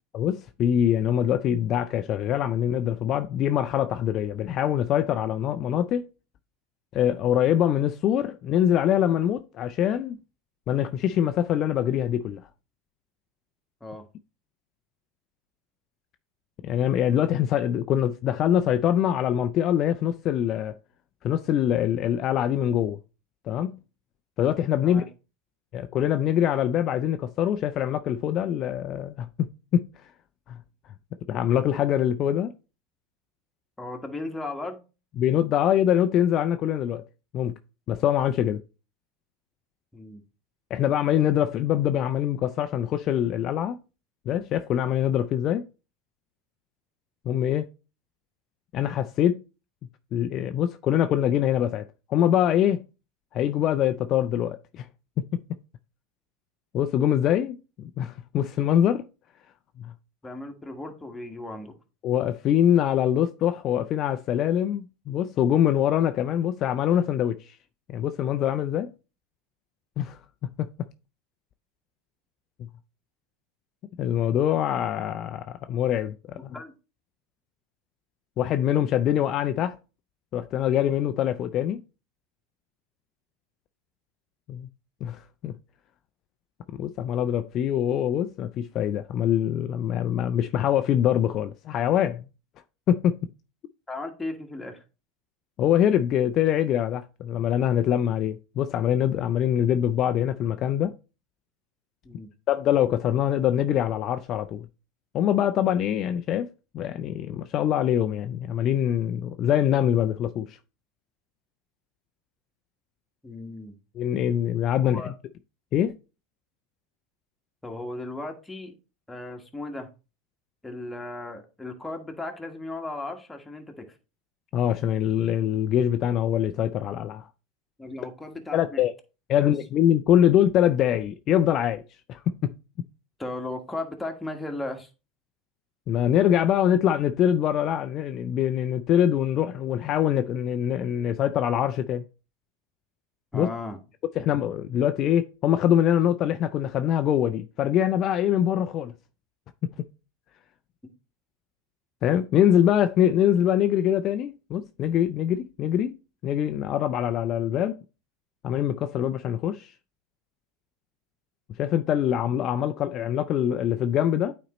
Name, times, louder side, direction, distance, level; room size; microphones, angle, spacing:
voice 1, 0.1-6.1 6.9-10.2 10.7-12.4 16.6-20.8 21.2-23.0 23.5-23.8 24.4-25.0 25.7-29.9 30.5-30.6 31.3-32.5 35.2-37.0 37.3-37.5 37.9-38.6 40.7-43.8 44.3-45.7 47.3-47.7 48.7-49.4 50.1-52.9 53.3-54.9 55.2-55.3 56.7-59.1 59.8-59.9 62.0-67.6 67.9-68.9 70.0-70.2 70.6-70.7 72.6-72.7 74.0-76.2 76.4-76.6 78.4-79.8 80.3-81.8 84.5-84.7 85.0-85.5 86.7-92.2 92.9-93.2 95.6-100.9 102.5-104.7 105.1-106.5 106.7-110.6 114.0-115.1 115.7-116.0 124.5-127.3 128.5-128.9 129.3-131.8 132.1-132.5 135.9-142.0 143.3-143.5 144.2-148.9 149.6-149.9 152.0-155.9 156.2-157.8 158.4-159.7 161.6-164.3, left 10 dB, 45° left, 0.4 m, -24 dB
voice 2, 33.8-34.8 39.9-40.2 60.2-61.7 76.5-76.7 93.9-94.8 102.0-102.3 113.2-113.8 114.9-115.1 117.6-118.7 119.1-119.9 120.6-123.9 127.8-128.8 129.4-129.5 133.2-134.9 143.3-143.8, left 2 dB, 10° left, 1.5 m, -36 dB
9.0 x 4.2 x 3.0 m
hypercardioid pair, 95°, 0 cm